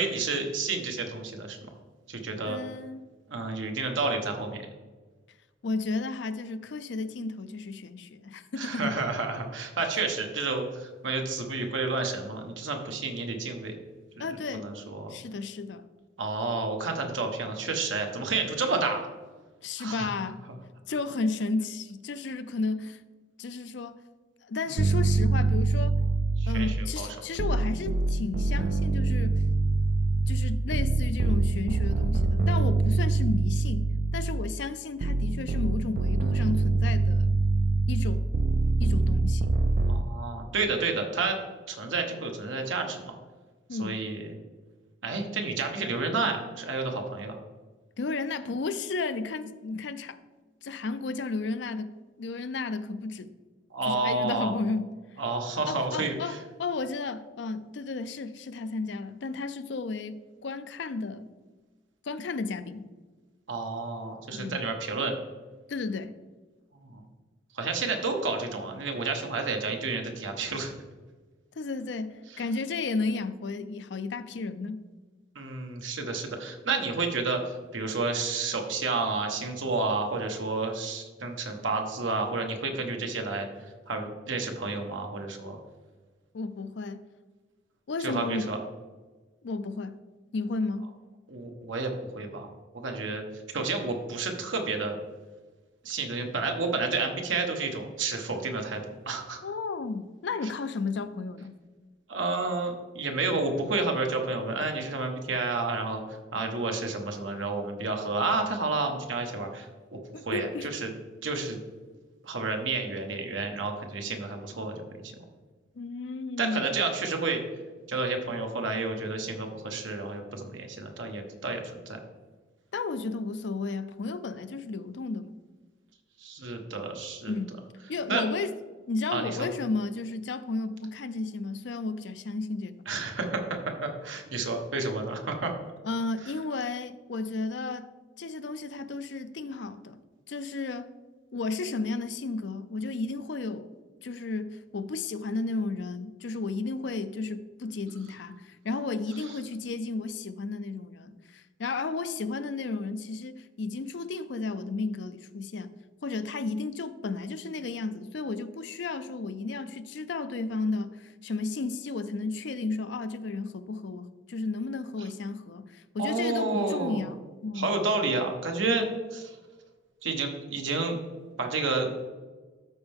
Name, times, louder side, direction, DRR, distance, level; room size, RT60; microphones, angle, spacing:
voice 1, 0.0-1.7 2.1-2.6 3.3-4.6 8.6-13.7 14.5-15.1 16.2-19.1 19.8-20.1 26.4-27.1 39.9-41.4 41.7-43.1 43.8-44.4 45.0-47.4 53.7-54.5 55.2-56.4 63.5-65.1 66.8-67.0 67.5-70.7 75.3-83.5 83.9-85.6 88.0-88.6 91.3-92.5 92.7-93.2 93.5-94.9 95.8-99.4 102.1-106.0 106.3-110.0 110.2-110.9 111.2-111.6 112.2-114.7 116.4-117.4 117.9-121.6 121.9-122.0 126.2-127.3 128.1-128.2 129.1-129.5 132.9-135.5 166.0-167.0 167.5-168.8 169.1-169.2 170.0-171.0 171.4-172.0, right 3 dB, 85° right, 4 dB, 1.2 m, -30 dB
voice 2, 2.5-3.0 5.6-9.0 14.2-14.7 15.1-15.9 19.6-20.4 20.9-23.0 23.4-24.0 24.4-26.0 26.5-29.5 30.3-33.9 34.1-37.3 37.9-38.2 38.8-39.5 43.7-44.0 48.0-50.2 50.6-51.9 52.2-53.3 53.8-54.9 55.7-61.3 62.0-62.9 64.3-64.6 65.7-66.1 71.6-74.8 86.3-87.0 87.9-88.5 89.4-90.0 90.3-90.9 99.4-101.5 110.1-110.7 115.8-116.7 122.7-125.4 127.3-127.6 127.9-128.5 128.9-132.8 135.8-137.9 138.2-140.0 140.3-140.9 141.3-143.7 144.0-155.7 156.0-167.7 168.8-169.0, left 3 dB, 65° left, 12 dB, 0.5 m, -33 dB
sound 1, 24.8-26.9 27.4-34.5 35.0-40.0, right 3 dB, 50° right, 0.4 m, -25 dB
12.5 x 4.5 x 3.5 m, 1.3 s
head